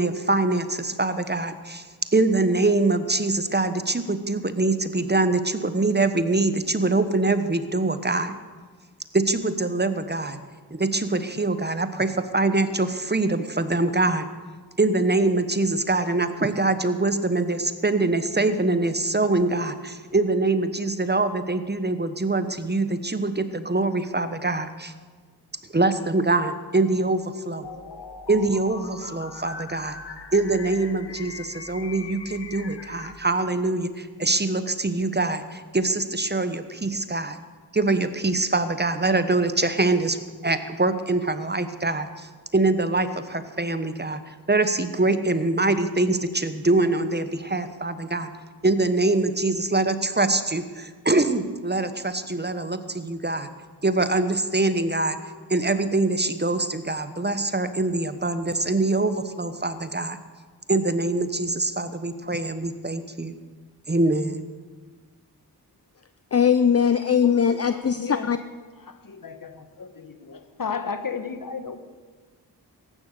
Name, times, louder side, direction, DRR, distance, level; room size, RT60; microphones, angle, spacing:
voice 1, 0.0-1.8 2.1-8.3 9.1-10.4 10.7-14.3 14.8-24.9 25.7-27.7 28.3-30.0 30.3-37.4 37.7-40.2 40.4-48.3 48.6-53.5 53.8-55.2 55.5-60.2 60.7-63.3 63.9-64.4, right 2 dB, 25° right, 10 dB, 1.2 m, -24 dB
sound 1, 27.6-33.1, left 4 dB, 75° left, 1.7 m, -41 dB
voice 2, 66.3-68.0 68.3-68.4, left 7 dB, 35° left, 12 dB, 0.6 m, -20 dB
voice 3, 67.2-68.3 68.8-71.8, left 5 dB, 50° left, 9 dB, 1.5 m, -34 dB
14.5 x 11.0 x 6.7 m, 1.4 s
cardioid pair, 40°, 42 cm